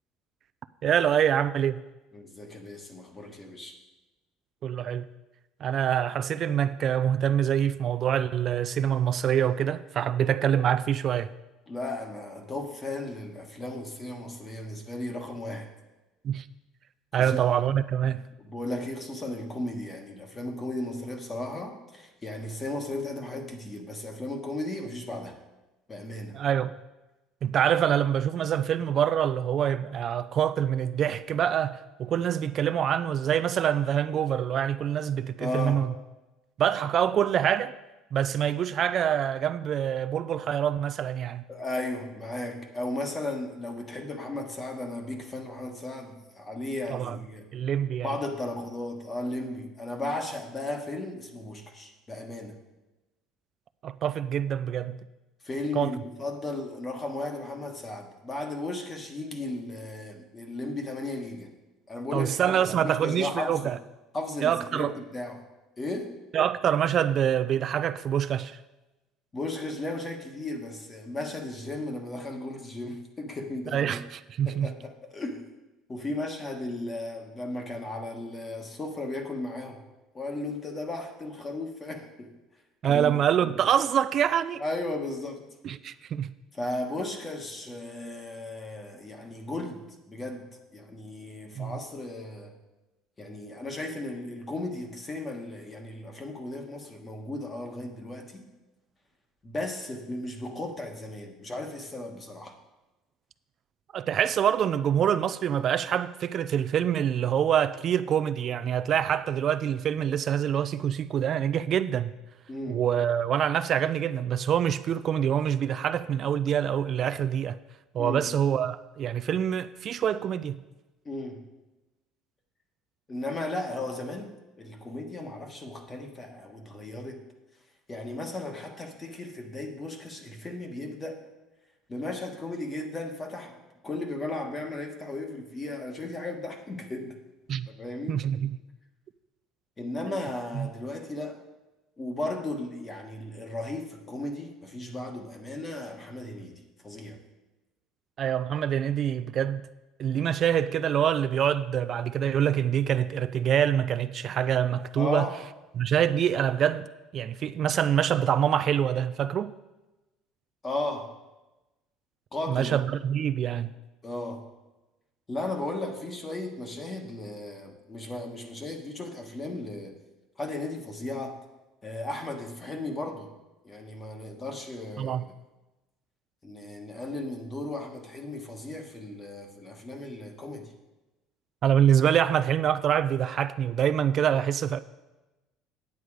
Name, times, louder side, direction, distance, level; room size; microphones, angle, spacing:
voice 1, 0.8-1.8 4.6-5.1 5.6-11.3 16.2-16.5 17.1-18.2 26.3-26.8 27.4-35.9 36.6-37.7 38.1-41.4 46.9-47.2 47.5-48.1 53.8-55.0 55.7-55.9 62.1-63.8 64.4-65.0 66.3-68.6 73.7-74.7 82.8-84.6 85.6-86.4 91.6-91.8 103.9-112.1 112.7-117.6 117.9-120.6 137.5-137.7 138.1-138.6 140.1-140.2 140.5-140.7 148.2-149.7 150.0-155.3 155.8-159.5 162.5-163.7 175.0-175.2 181.6-184.8, right 9 dB, 40° right, 0.3 m, -25 dB
voice 2, 2.1-3.7 11.7-15.7 17.2-17.4 18.4-25.4 25.9-26.4 35.4-35.8 41.5-47.5 48.0-52.6 55.4-61.5 61.9-63.7 64.1-65.4 65.8-66.2 69.3-74.0 74.4-75.4 75.9-79.8 80.1-82.3 82.9-83.2 84.6-85.5 86.5-92.5 93.2-98.5 99.4-102.6 112.5-112.8 118.0-118.2 121.0-121.4 123.1-127.2 127.9-131.2 131.9-137.2 137.7-138.2 139.8-141.4 142.0-147.2 155.0-155.4 160.6-161.1 162.3-162.8 164.0-164.4 165.3-169.9 170.4-171.4 171.8-173.3 173.6-175.2 176.4-180.7, left 2 dB, 20° left, 1.4 m, -35 dB
9.4 x 8.3 x 4.8 m
cardioid pair, 130°, 0 cm